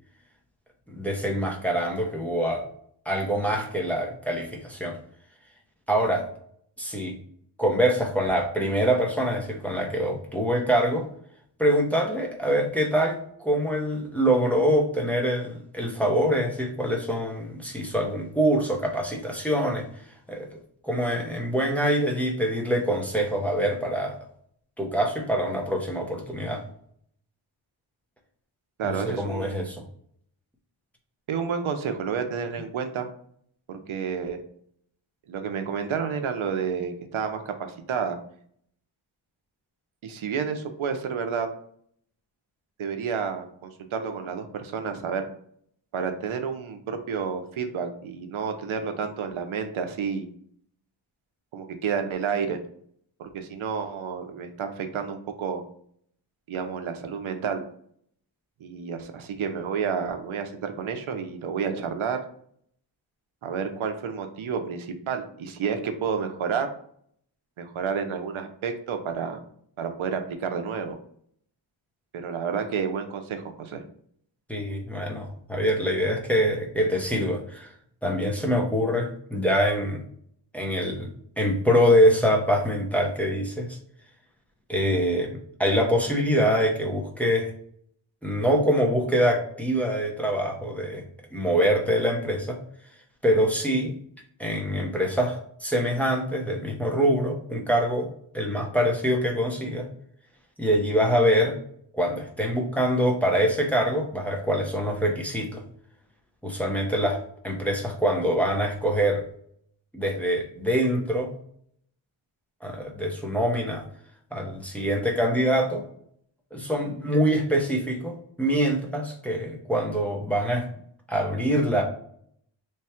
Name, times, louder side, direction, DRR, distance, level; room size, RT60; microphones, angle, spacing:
voice 1, 0.9-2.6 3.1-5.0 5.9-6.3 6.8-7.1 7.6-11.1 11.6-19.9 20.3-20.5 20.8-24.2 24.8-26.6 28.8-29.8 74.5-77.7 78.0-80.0 80.5-81.1 81.4-83.8 84.7-87.5 88.2-91.0 91.3-92.6 93.2-93.9 94.4-99.9 100.6-101.6 101.9-105.6 106.4-109.2 109.9-111.3 112.6-113.8 114.3-115.8 116.5-120.7 121.1-121.8, equal, 5° left, 0 dB, 0.8 m, -24 dB
voice 2, 28.8-29.7 31.3-33.1 33.7-34.4 35.3-38.2 40.0-41.5 42.8-45.3 45.9-50.3 51.5-52.6 53.2-55.6 56.5-57.6 58.6-62.2 63.4-66.7 67.6-69.4 69.8-71.0 72.1-73.8, right 6 dB, 80° right, 6 dB, 0.6 m, -30 dB
3.2 x 2.3 x 4.3 m, 0.64 s
wide cardioid pair, 90°, 47 cm